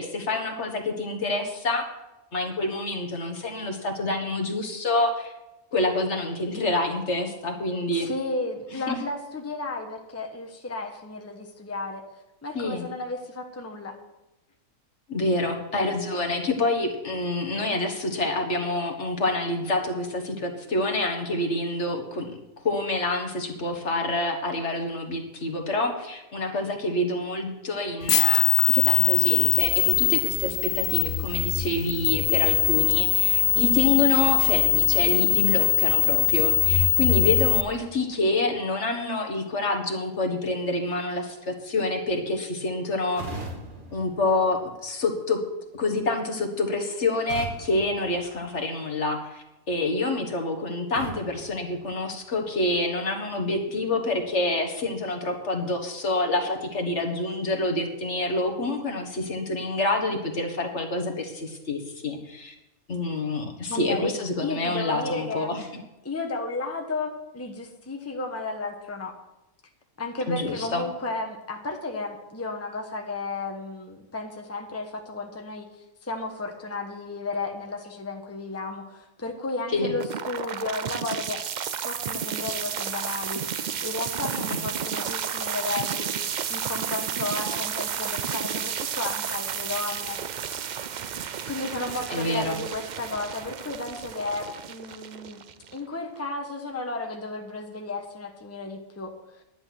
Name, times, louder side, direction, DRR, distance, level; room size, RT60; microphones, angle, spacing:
voice 1, 0.0-1.9 2.3-5.3 5.7-8.1 8.7-9.0 12.5-12.9 15.1-22.3 22.6-28.4 28.7-43.2 43.9-45.4 45.8-62.5 62.9-65.6 70.3-70.9 79.7-79.9 84.5-84.6 92.1-92.6, left 2 dB, 55° left, 4 dB, 1.8 m, -27 dB
voice 2, 7.9-12.0 12.4-13.9 63.7-64.1 64.4-65.5 66.0-69.2 70.0-75.6 76.0-81.4 81.8-83.4 83.8-86.1 86.5-90.2 91.5-95.4 95.7-99.1 99.3-99.4, left 3 dB, 10° left, 2 dB, 1.1 m, -33 dB
sound 1, 28.1-37.6, left 13 dB, 80° left, 1.2 m, -21 dB
sound 2, 43.2-45.1 47.3-49.0 50.9-52.6, right 3 dB, 35° right, 1.6 m, -41 dB
sound 3, 80.0-96.0, right 8 dB, 75° right, 0.4 m, -32 dB
10.5 x 10.0 x 6.0 m, 0.96 s
omnidirectional pair, 1.5 m